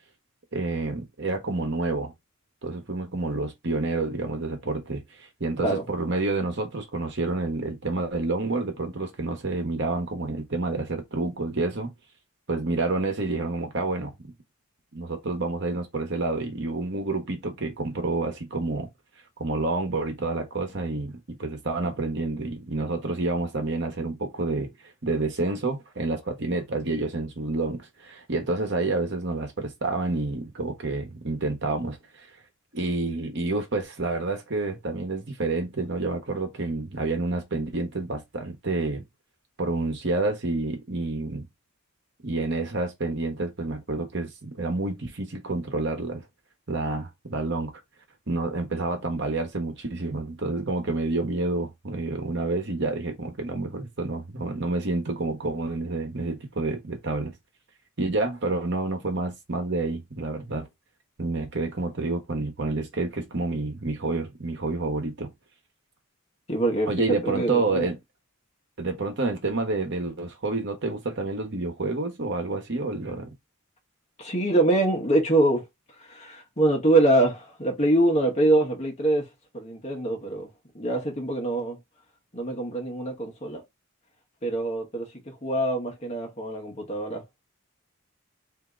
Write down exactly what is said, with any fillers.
eh, era como nuevo. Entonces fuimos como los pioneros, digamos, de ese deporte. Y entonces Claro. por medio de nosotros conocieron el, el tema del longboard. De pronto los que no se miraban como en el tema de hacer trucos y eso, pues miraron ese y dijeron como que, ah, bueno, nosotros vamos a irnos por ese lado. Y, y hubo un grupito que compró así como, como longboard y toda la cosa y, y pues estaban aprendiendo. Y, y nosotros íbamos también a hacer un poco de, de descenso en las patinetas y ellos en sus longs. Y entonces ahí a veces nos las prestaban y como que intentábamos. Y, y uf, pues la verdad es que también es diferente, ¿no? Yo me acuerdo que mm, habían unas pendientes bastante pronunciadas y, y, y en esas pendientes pues me acuerdo que es- era muy difícil controlarlas, la, la long. No, empezaba a tambalearse muchísimo, entonces como que me dio miedo eh, una vez y ya dije como que no, mejor esto no, no, no me siento como cómodo en ese, en ese tipo de, de tablas. Y ya, pero no, no fue más, más de ahí, la verdad. Me quedé, como te digo, con, con el skate, que es como mi, mi hobby, mi hobby favorito. Sí, porque Oye, y de fíjate que pronto, eh, de pronto en el tema de, de los hobbies, ¿no te gustan también los videojuegos o algo así? O lo- sí, también, de hecho, bueno, tuve la, la Play uno, la Play dos, la Play tres, Super Nintendo, pero ya hace tiempo que no, no me compré ninguna consola, pero, pero sí que jugaba más que nada jugaba en la computadora.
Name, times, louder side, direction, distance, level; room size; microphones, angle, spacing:
voice 1, 0.5-2.1 2.6-11.9 12.5-14.1 14.9-18.9 19.4-24.7 25.0-32.3 32.7-39.0 39.6-41.5 42.2-46.2 46.7-47.8 48.3-57.3 58.0-60.7 61.2-65.3 66.9-68.0 68.8-73.3, right 2 dB, 55° right, 1.2 m, -29 dB
voice 2, 66.5-67.9 74.2-75.7 76.1-79.3 79.5-80.5 80.7-81.8 82.3-83.6 84.4-87.2, right 1 dB, 30° left, 1.2 m, -24 dB
3.7 x 2.8 x 3.8 m
head